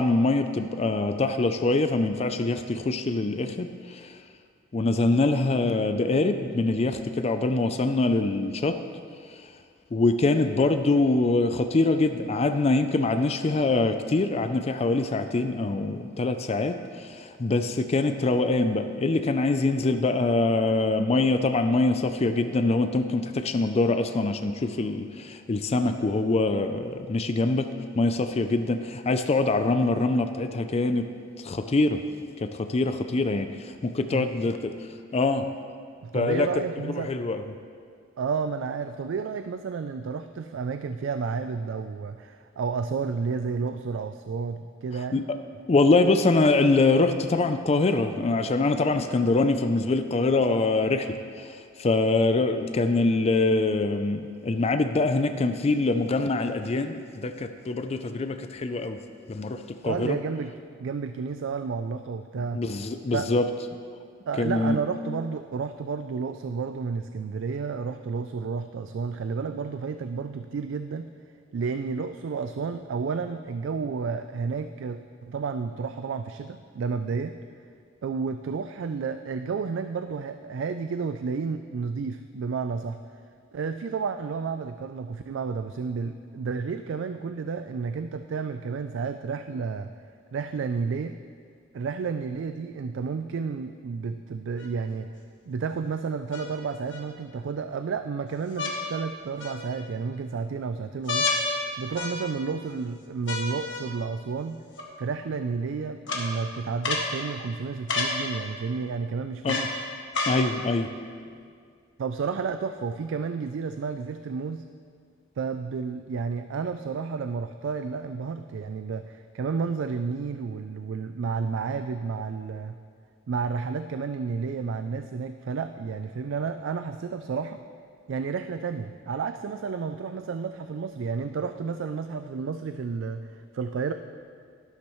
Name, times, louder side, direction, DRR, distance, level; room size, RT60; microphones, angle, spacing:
voice 1, 0.0-4.2 4.7-8.8 9.9-27.7 28.0-31.0 31.4-32.0 32.4-35.5 36.1-36.6 37.0-37.4 45.1-45.2 45.7-59.0 59.3-60.2 62.5-63.4 64.4-64.8 109.4-109.6 110.3-110.9, left 2 dB, 30° left, 8 dB, 0.4 m, -24 dB
voice 2, 36.0-37.1 38.2-45.2 59.8-60.5 60.8-62.6 63.1-63.3 64.3-71.1 71.5-77.4 78.0-83.0 83.5-89.9 90.3-91.2 91.7-95.1 95.5-101.3 101.8-104.6 105.0-109.7 112.0-114.6 115.4-122.8 123.3-127.6 128.1-133.9, right 5 dB, 65° right, 9 dB, 0.3 m, -31 dB
sound 1, 94.6-94.7 96.3-97.0 98.5-98.8 99.4-99.9 101.1-101.4 102.0-102.5 103.3-103.8 104.8-104.9 106.1-106.2 106.8-107.1 107.9-108.2 109.5-109.7 110.1-110.4 111.3-111.4, left 3 dB, 65° left, 1.5 m, -29 dB
12.0 x 11.5 x 3.1 m, 2.1 s
head